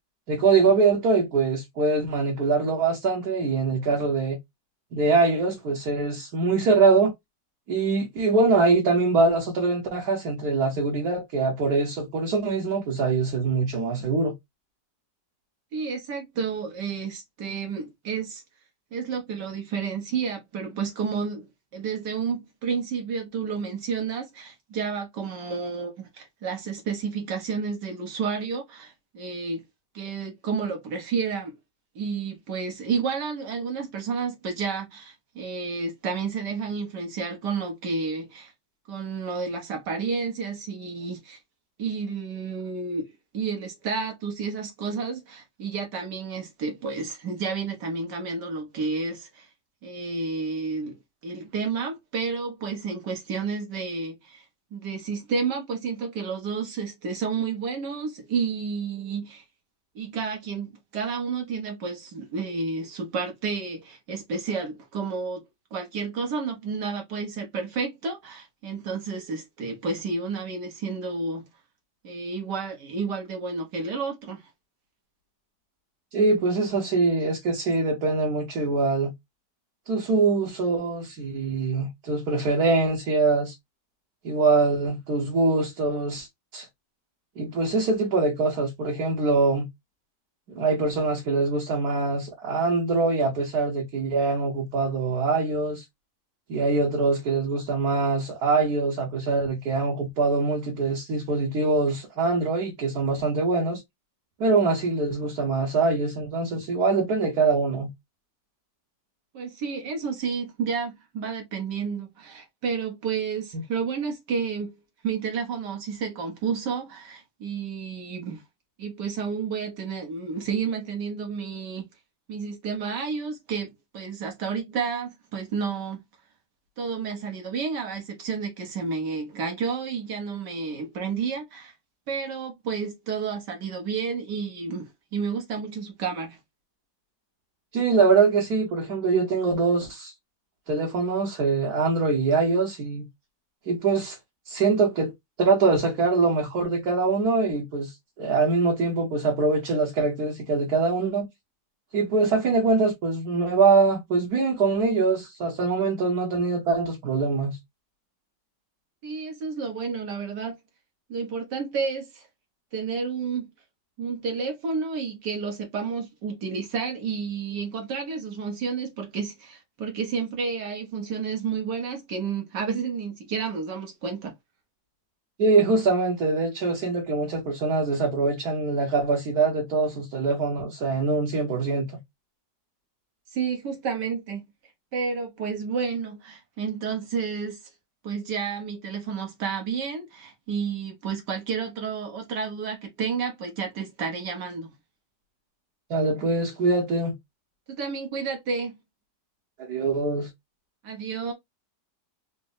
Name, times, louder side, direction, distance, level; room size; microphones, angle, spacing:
voice 1, 0.3-4.4 4.9-7.1 7.7-14.3 76.1-79.1 79.9-83.5 84.2-86.3 86.5-86.7 87.4-89.7 90.5-95.8 96.5-103.8 104.4-107.9 113.5-113.6 137.7-140.1 140.7-143.1 143.7-144.2 144.5-145.1 145.4-151.3 151.9-157.6 175.4-181.9 195.9-197.1 199.6-200.3, right 3 dB, 65° right, 1.5 m, -23 dB
voice 2, 15.7-18.4 18.9-21.4 21.7-29.6 29.9-31.5 32.0-38.5 38.9-41.4 41.8-43.1 43.3-49.5 49.8-51.0 51.2-54.4 54.7-59.4 60.0-65.4 65.7-71.5 72.0-74.5 109.3-114.7 115.0-118.4 118.8-121.9 122.3-126.0 126.8-131.7 132.1-136.4 159.0-160.6 161.1-162.3 162.7-163.5 164.0-174.4 183.3-184.4 184.9-187.6 188.0-194.7 197.7-198.7 200.8-201.3, right 5 dB, 80° right, 1.6 m, -31 dB
4.1 x 2.1 x 3.9 m
omnidirectional pair, 1.8 m